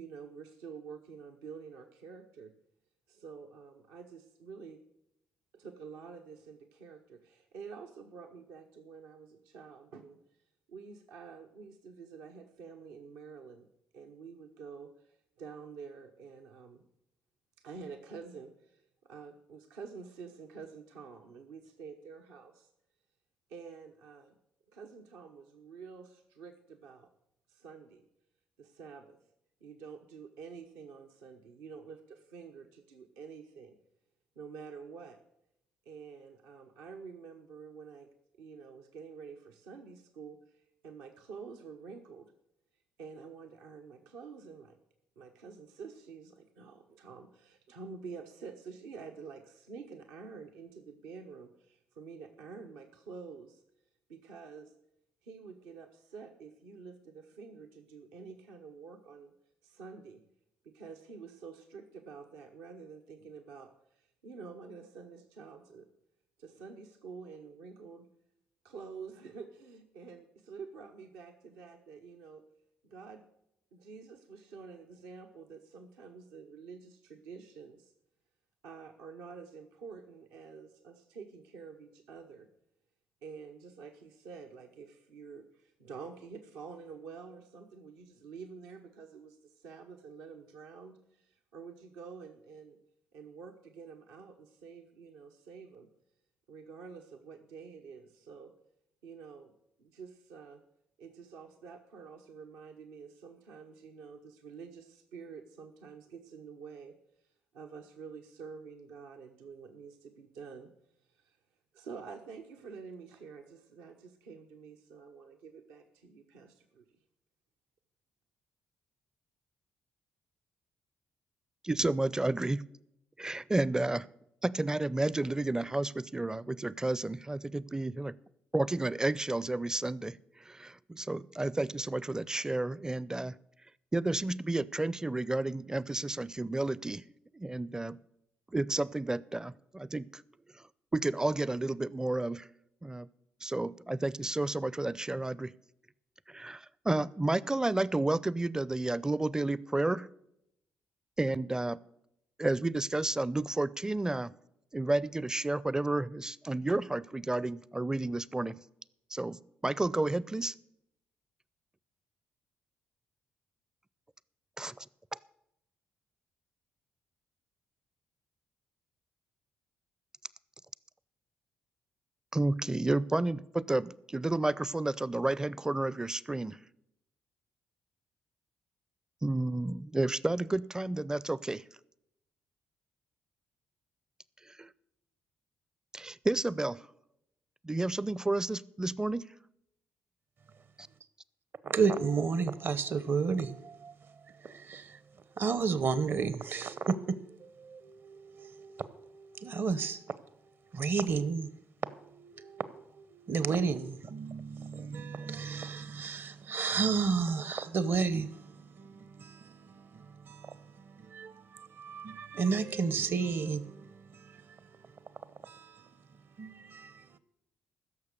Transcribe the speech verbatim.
You know, we're still working on building our character. So um, I just really took a lot of this into character. And it also brought me back to when I was a child. And we, used, uh, we used to visit, I had family in Maryland, and we would go down there, and um, I had a cousin, uh, it was Cousin Sis and Cousin Tom, and we'd stay at their house. And uh, Cousin Tom was real strict about Sunday, the Sabbath. You don't do anything on Sunday. You don't lift a finger to do anything, no matter what. And um, I remember when I, you know, was getting ready for Sunday school, and my clothes were wrinkled, and I wanted to iron my clothes, and my my cousin sis, she's like, no, Tom, Tom would be upset. So she had to like sneak an iron into the bedroom for me to iron my clothes, because he would get upset if you lifted a finger to do any kind of work on Sunday, because he was so strict about that, rather than thinking about, you know, am I going to send this child to, to Sunday school in wrinkled clothes? And so it brought me back to that, that, you know, God, Jesus was showing an example that sometimes the religious traditions uh, are not as important as us taking care of each other. And just like he said, like if your donkey had fallen in a well or something, would you just leave him there because it was the Sabbath and let him drown? Or would you go and, and, and work to get him out and save, you know, save him, regardless of what day it is? So, you know, just, uh, it just also, that part also reminded me that sometimes, you know, this religious spirit sometimes gets in the way of us really serving God and doing what needs to be done. So I thank you for letting me share. I just, that just came to me, so I want to give it back to you, Pastor Rudy. Thank you so much, Audrey. And uh, I cannot imagine living in a house with your uh, with your cousin. I think it'd be like walking on eggshells every Sunday. So I thank you so much for that share. And uh, yeah, there seems to be a trend here regarding emphasis on humility, and uh, it's something that uh, I think we can all get a little bit more of. Uh, so I thank you so, so much for that share, Audrey. Uh, Michael, I'd like to welcome you to the uh, Global Daily Prayer. And uh, as we discussed uh, Luke fourteen, uh, inviting you to share whatever is on your heart regarding our reading this morning. So, Michael, go ahead, please. Okay, you're wanting to put the your little microphone that's on the right-hand corner of your screen. Mm, if it's not a good time, then that's okay. Isabel, do you have something for us this, this morning? Good morning, Pastor Rudy. I was wondering, I was reading the wedding, the wedding, and I can see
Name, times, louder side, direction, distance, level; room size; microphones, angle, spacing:
voice 1, 0.0-2.5 3.1-4.8 5.5-10.2 10.7-13.7 13.9-16.8 17.6-22.7 23.5-24.3 24.7-27.1 27.5-28.0 28.6-29.2 29.6-33.8 34.4-35.2 35.8-38.1 38.4-42.3 43.0-44.8 45.2-53.6 54.1-54.7 55.2-59.3 59.6-60.2 60.6-65.9 66.4-68.1 68.6-72.4 72.8-73.2 73.7-77.9 78.6-82.5 83.2-92.8 93.1-95.9 96.5-98.5 99.0-99.5 99.8-100.6 101.0-106.9 107.2-110.7 111.0-111.4 111.7-116.8, right 5 dB, 75° right, 0.9 m, -48 dB
voice 2, 121.6-122.6 123.2-124.1 124.4-128.2 128.5-133.3 133.9-137.0 137.3-138.0 138.5-140.2 140.5-140.6 140.9-142.5 142.8-143.1 143.4-145.5 146.3-150.1 151.2-151.8 152.4-154.3 154.7-158.6 159.1-159.4 159.6-160.5 164.6-164.9 172.3-176.6 179.2-181.6 184.6-184.7 185.9-186.8 187.6-189.3 190.8-190.9, right 2 dB, 15° right, 0.5 m, -31 dB
voice 3, 191.6-193.9 194.4-195.0 195.4-200.0 200.7-201.5 202.0-214.6 215.4-215.9 216.4-217.2, right 5 dB, 50° right, 0.8 m, -33 dB
15.5 x 6.7 x 6.8 m
hypercardioid pair, 45°, 5 cm